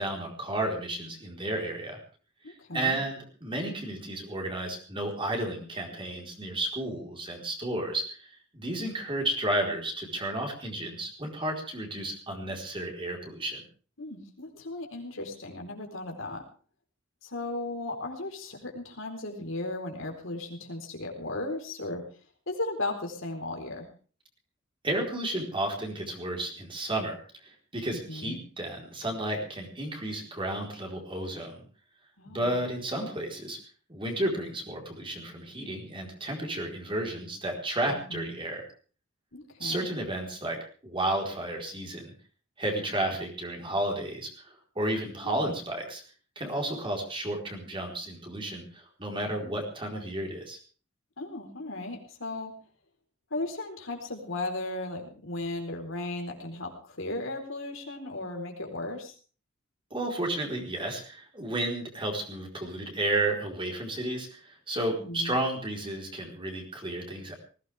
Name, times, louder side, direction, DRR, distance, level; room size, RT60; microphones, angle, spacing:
voice 1, 0.0-2.0 2.7-13.6 24.8-27.2 27.4-31.6 32.2-33.6 33.9-38.7 39.6-40.6 40.8-42.1 42.6-46.0 46.4-50.6 59.9-67.3, right 1 dB, 25° right, 0 dB, 4.5 m, -32 dB
voice 2, 2.4-3.0 14.0-16.4 17.2-22.0 22.5-23.9 27.9-28.4 32.2-32.6 37.9-38.4 39.3-39.9 45.2-45.6 51.2-52.5 53.3-59.1 64.9-65.4, left 2 dB, 70° left, 2 dB, 4.3 m, -36 dB
20.0 x 17.0 x 3.6 m, 0.39 s
head